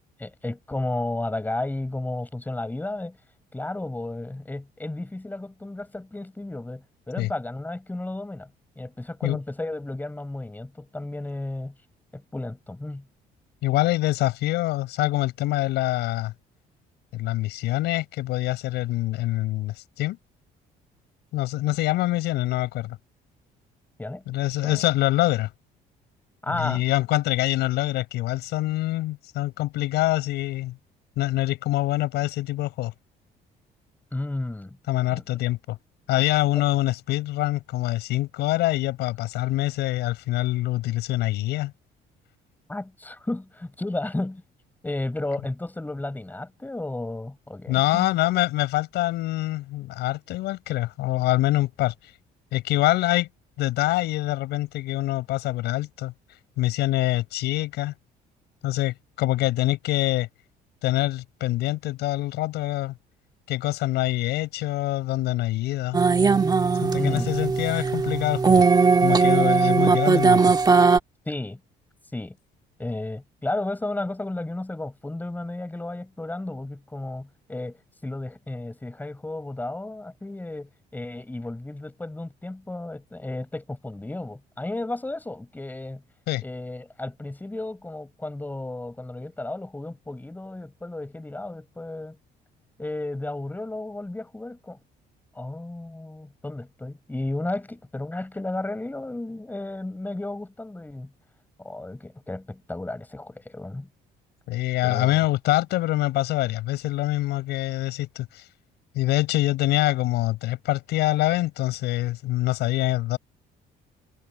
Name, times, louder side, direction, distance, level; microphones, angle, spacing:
voice 1, 0.2-3.2 3.5-8.5 8.8-11.7 12.1-13.0 24.0-24.2 24.6-24.8 26.4-26.8 34.1-34.8 35.1-35.2 42.7-44.4 44.8-48.1 66.9-67.4 71.3-71.6 72.1-72.4 72.8-86.0 86.4-92.2 92.8-94.8 95.3-101.1 101.6-103.9 104.8-105.3, left 2 dB, 10° left, 5.4 m, -33 dB
voice 2, 13.6-16.3 17.1-20.2 21.3-23.0 24.3-25.5 26.5-30.8 31.2-32.9 34.9-35.8 36.1-41.7 47.7-51.9 52.5-53.3 53.6-56.1 56.6-57.9 58.6-60.3 60.8-62.9 63.5-66.0 66.8-68.6 69.0-70.5 86.3-86.4 104.5-108.4 108.9-113.2, left 17 dB, 85° left, 7.2 m, -25 dB
sound 1, 65.9-71.0, right 4 dB, 25° right, 1.8 m, -19 dB
cardioid pair, 110°, 17 cm